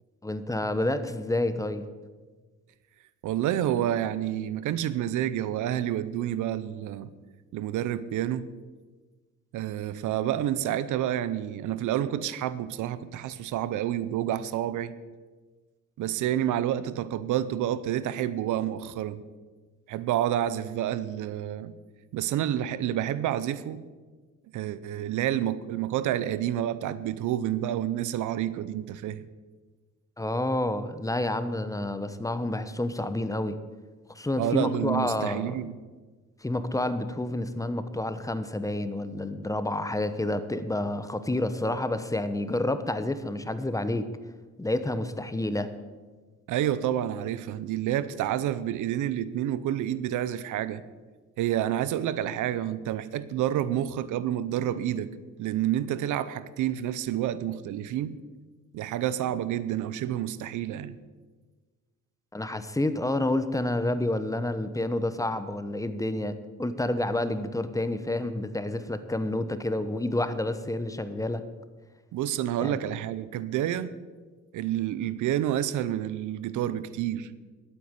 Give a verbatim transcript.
وانت بدأت ازاي طيب؟ والله هو يعني ما كانش بمزاجي، هو اهلي ودوني بقى ل- لمدرب بيانو. آه، فبقى من ساعتها بقى يعني انا في الاول ما كنتش حابه بصراحة، كنت حاسه صعب قوي وبيوجع صوابعي. بس يعني مع الوقت تقبلته بقى وابتديت احبه بقى مؤخرا. بحب اقعد اعزف بقى ال- بس انا اللي اللي بحب اعزفه، آه، اللي هي المق- المقاطع القديمة بقى بتاعت بيتهوفن بقى والناس العريقة دي، انت فاهم. اه لا يا عم، انا بسمعهم بحسهم صعبين قوي. خصوصا اه في لا، دول مقطوعة مستحيلين. في مقطوعة لبيتهوفن اسمها المقطوعة الخامسة باين ولا الرابعة، حاجة كده بتبقى خطيرة الصراحة. بس يعني جربت أعزفها مش هكذب عليك، لقيتها مستحيلة. ايوه طبعا عارفها، دي اللي هي بتتعزف بالايدين الاتنين وكل ايد بتعزف حاجة. هي انا عايز اقول لك على حاجة، انت محتاج تدرب مخك قبل ما تدرب ايدك، لان ان انت تلعب حاجتين في نفس الوقت مختلفين دي حاجة صعبة جدا او شبه مستحيلة يعني. أنا حسيت اه أنا قلت أنا غبي ولا أنا البيانو ده صعب ولا إيه الدنيا، قلت أرجع بقى للجيتار تاني. فاهم؟ بتعزف لك كام نوتة كده وإيد واحدة بس هي اللي شغالة. بص انا هقول لك على يعني حاجة كبداية، ال- البيانو اسهل من الجيتار بكتير.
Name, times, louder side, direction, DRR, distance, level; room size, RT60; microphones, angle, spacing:
voice 1, 0.2-1.8 30.2-33.6 34.1-35.6 36.4-44.1 44.6-45.7 62.3-71.4 72.6-72.8, left 1 dB, 10° left, 11 dB, 1.0 m, -29 dB
voice 2, 3.2-7.1 7.5-8.4 9.5-14.9 16.0-19.2 19.9-21.7 22.1-23.8 24.5-29.3 34.4-35.7 46.5-50.8 51.4-55.1 55.4-58.1 58.7-60.9 72.1-73.9 74.5-77.3, right 11 dB, 85° right, 16 dB, 0.7 m, -29 dB
11.5 x 9.2 x 8.1 m, 1.3 s
cardioid pair, 90°, 30 cm